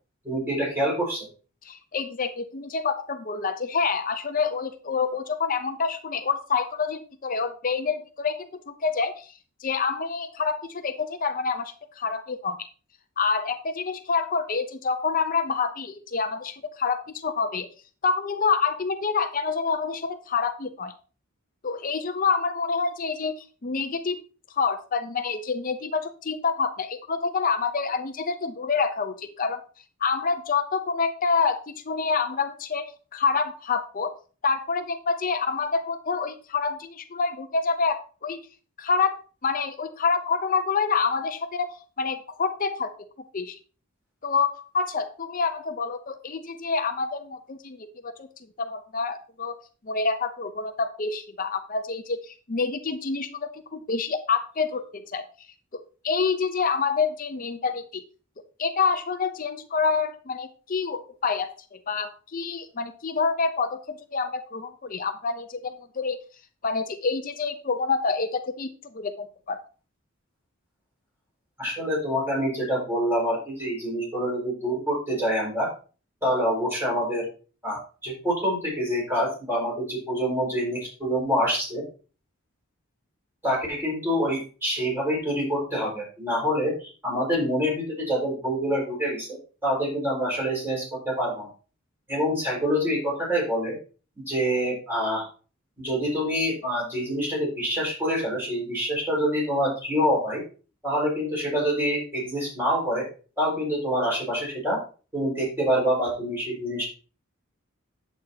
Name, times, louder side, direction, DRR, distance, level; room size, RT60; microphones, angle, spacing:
voice 1, 0.2-1.3 71.6-75.7 76.2-77.2 77.6-81.8 83.4-91.5 92.1-93.8 94.3-95.3 95.8-100.4 100.8-103.1 103.4-104.8 105.1-106.8, equal, 10° right, -5 dB, 4.7 m, -26 dB
voice 2, 1.6-9.3 9.6-12.7 13.2-17.7 18.0-20.9 21.6-23.3 23.6-24.2 24.5-29.6 30.0-34.1 34.4-38.4 38.8-42.9 43.3-43.6 44.2-48.3 48.6-49.6 49.8-55.2 55.7-58.0 58.6-66.2 66.6-68.7 68.9-69.6, left 5 dB, 40° left, 9 dB, 0.6 m, -27 dB
8.8 x 8.0 x 2.8 m, 0.37 s
head